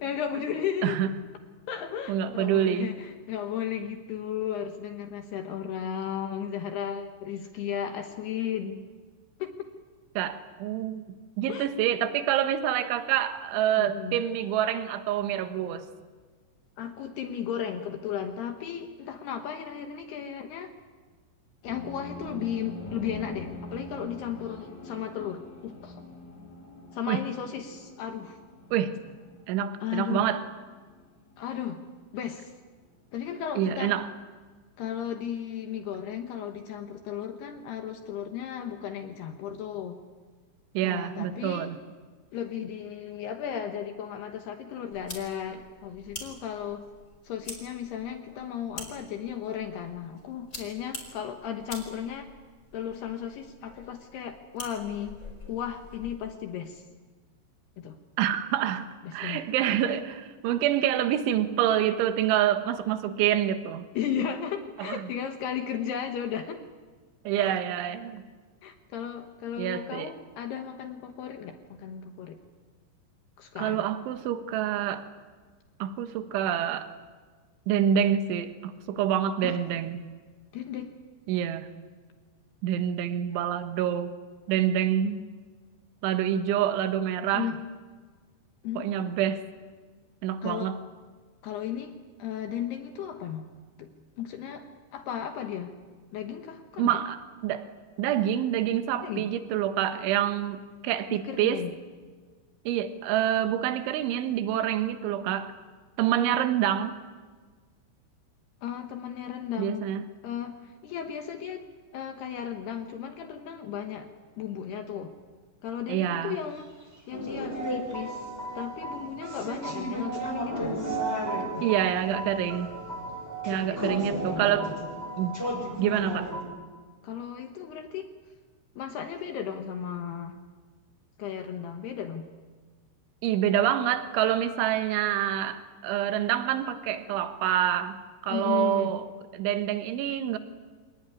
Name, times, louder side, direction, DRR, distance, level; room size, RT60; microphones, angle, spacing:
voice 1, 0.0-1.0 1.7-8.9 9.4-9.7 11.5-11.7 13.8-14.2 16.8-20.7 21.6-26.0 26.9-28.4 29.8-30.3 31.4-31.8 32.1-32.5 33.1-33.9 34.8-40.0 40.8-41.7 42.3-46.9 47.2-52.3 52.7-55.2 55.5-56.8 57.8-58.0 59.0-59.5 59.8-60.0 63.9-66.6 67.4-67.6 68.6-72.4 73.4-73.8 79.4-79.6 80.5-81.0 87.3-87.6 88.6-89.2 90.4-90.7 91.4-93.5 93.8-93.9 94.2-95.7 96.1-97.0 99.0-99.3 101.1-101.7 108.6-109.9 110.2-111.7 111.9-114.1 114.4-115.1 115.6-116.7 117.1-120.8 121.3-121.7 123.7-124.0 124.3-124.6 127.0-128.1 128.8-130.4 131.2-132.3 138.3-139.0, left 9 dB, 70° left, 6 dB, 2.7 m, -35 dB
voice 2, 2.1-2.9 10.2-11.0 11.4-15.9 27.1-27.2 28.7-28.9 29.5-30.4 33.6-34.1 40.8-41.8 58.2-58.9 59.1-63.8 64.9-65.1 67.3-68.2 69.6-70.1 73.6-75.1 75.8-76.9 77.7-80.1 81.3-81.7 82.6-84.1 84.5-85.2 86.0-87.5 88.8-89.4 90.2-90.8 96.8-97.7 98.0-101.6 102.7-105.5 106.0-107.0 109.6-110.1 115.9-116.4 121.6-122.7 123.5-124.7 125.2-125.4 125.8-126.3 133.2-138.0 138.2-139.1 139.3-140.4, right 10 dB, 75° right, 9 dB, 3.6 m, -27 dB
sound 1, 21.6-32.1 32.4-32.5 32.8-32.9, left 1 dB, 50° left, 5.3 m, -44 dB
sound 2, 44.9-56.3, left 2 dB, 15° left, 4.4 m, -46 dB
sound 3, 117.1-126.4, right 1 dB, 5° right, 5.4 m, -33 dB
26.0 x 19.5 x 9.8 m, 1.5 s
omnidirectional pair, 5.9 m